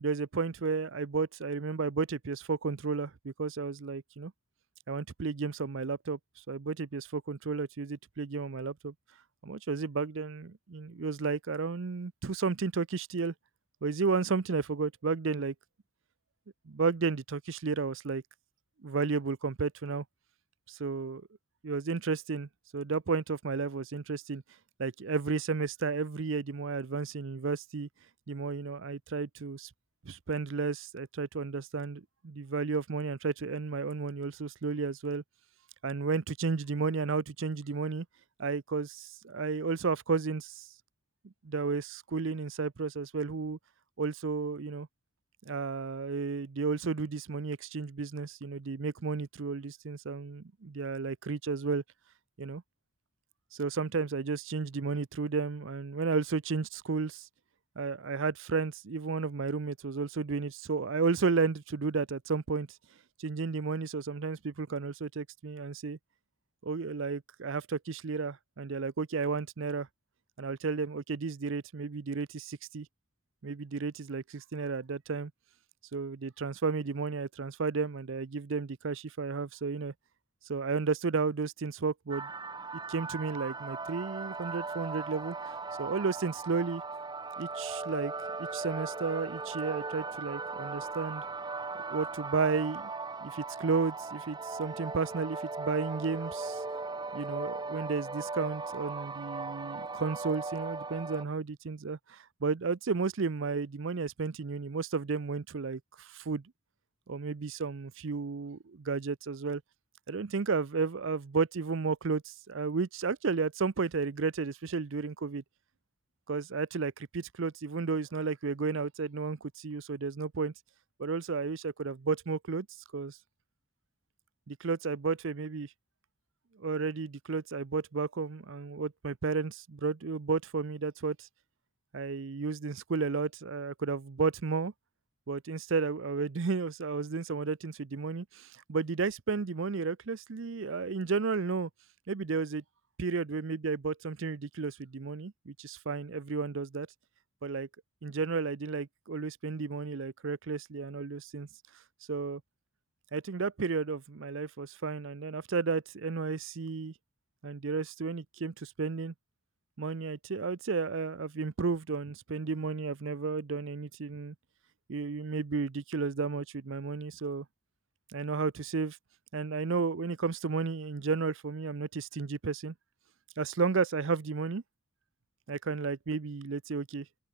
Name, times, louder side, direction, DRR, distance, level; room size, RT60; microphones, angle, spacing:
voice 1, 0.0-4.3 4.9-6.2 6.5-8.9 9.4-13.3 13.8-15.5 16.7-18.2 18.8-20.0 20.7-21.3 21.6-24.4 24.8-27.9 28.3-29.7 30.0-35.2 35.8-38.1 38.4-40.7 41.4-43.6 44.0-44.9 45.5-51.8 52.4-52.6 53.5-57.3 57.8-62.7 63.2-66.0 66.6-69.9 70.4-72.9 73.4-75.3 75.9-79.9 80.5-82.3 82.9-86.8 87.4-88.1 88.4-91.2 91.9-92.9 93.2-96.6 97.1-106.4 107.1-109.6 110.1-115.4 116.3-120.5 121.0-122.7 122.9-123.2 124.5-125.7 126.6-131.3 131.9-134.7 135.3-141.7 142.1-142.6 143.0-146.9 147.4-147.7 148.0-151.5 152.1-152.4 153.1-156.9 157.4-159.1 159.8-164.3 164.9-167.4 168.1-169.0 169.3-172.7 173.4-174.6 175.5-177.1, right 4 dB, 60° right, 0.5 m, -33 dB
sound 1, 82.1-101.3, right 3 dB, 20° right, 0.7 m, -38 dB
open air
head